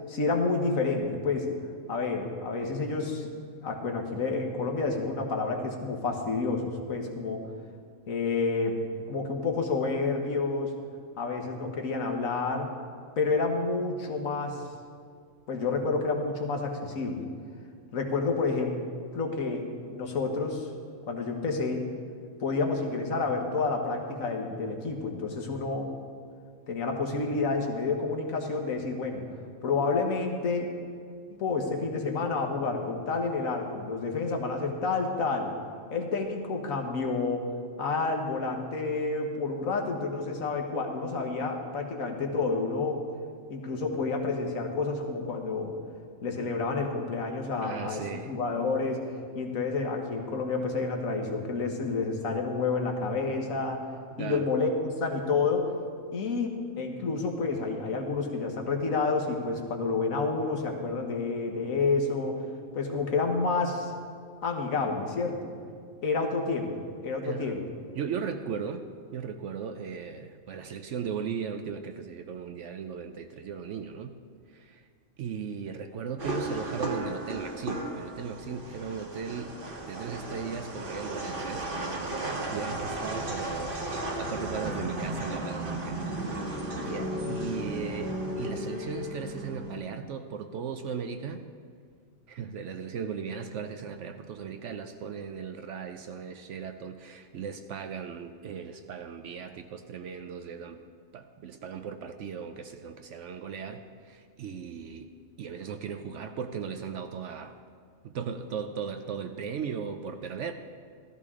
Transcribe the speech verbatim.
sí era muy diferente. Pues, a ver, a veces ellos, bueno, aquí en Colombia decimos una palabra que es como fastidiosos, pues como, eh, como que un poco soberbios, a veces no querían hablar, pero era mucho más, pues yo recuerdo que era mucho más accesible. Recuerdo, por ejemplo, que nosotros, cuando yo empecé, podíamos ingresar a ver toda la práctica del, del equipo, entonces uno tenía la posibilidad en su medio de comunicación de decir, bueno, probablemente pues, este fin de semana va a jugar con tal en el arco, los defensas van a hacer tal, tal, el técnico cambió al volante por un rato, entonces no se sabe cuál, uno sabía prácticamente todo, uno incluso podía presenciar cosas como cuando le celebraban el cumpleaños a, ah, sí. a los jugadores, y entonces aquí en Colombia pues hay una tradición que les, les estallan un huevo en la cabeza, y los molestan y todo, y e incluso pues hay, hay algunos que ya están retirados y pues cuando lo ven a uno se acuerdan de, de eso, pues como que era más amigable, ¿cierto? Era otro tiempo, era otro tiempo. Yo, yo recuerdo, yo recuerdo, eh, bueno, la selección de Bolivia, la última que clasificó al Mundial en el noventa y tres, yo era un niño, ¿no? Y recuerdo que ellos se alojaron en el Hotel Maxim. El Hotel Maxim era un hotel de tres estrellas con regalos de tres. Ya estaba a cuatro cuadras de mi casa, en la Panamericana. Y, y las selecciones que ahora se hacen a pelear todo, por todo Sudamérica, de las selecciones bolivianas que ahora se hacen a pelear por todo Sudamérica, las ponen en el Radisson, en el Sheraton, les pagan, eh, les pagan viáticos tremendos, les, dan, les pagan por partido, aunque se, aunque se hagan golear. Y, y a veces no quieren jugar porque no les han dado toda, todo, todo, todo, todo el premio por perder.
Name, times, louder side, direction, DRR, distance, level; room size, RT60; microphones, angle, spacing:
voice 1, 0.1-1.5 1.9-7.5 8.1-8.8 9.1-10.7 11.2-12.7 13.2-14.6 15.5-17.3 17.9-18.7 19.1-20.7 21.1-21.8 22.4-25.9 26.7-29.3 29.6-30.7 31.3-35.5 35.9-37.5 37.8-43.0 43.5-45.8 46.2-49.0 49.3-53.8 54.2-55.7 56.1-62.4 62.7-63.9 64.4-65.5 66.0-66.7 67.0-67.6 83.1-83.3, left 4 dB, 85° left, 3 dB, 1.7 m, -29 dB
voice 2, 47.6-48.4 54.2-54.5 67.2-67.6 67.9-68.8 69.1-74.1 74.5-74.8 75.2-79.5 79.8-81.7 82.1-86.0 86.8-91.4 92.3-100.8 101.1-105.1 105.4-107.6 108.0-110.5, right 6 dB, 70° right, 7 dB, 0.9 m, -37 dB
sound 1, 76.2-89.7, right 1 dB, 45° right, 1.4 m, -34 dB
14.0 x 14.0 x 3.7 m, 2.1 s
omnidirectional pair, 1.4 m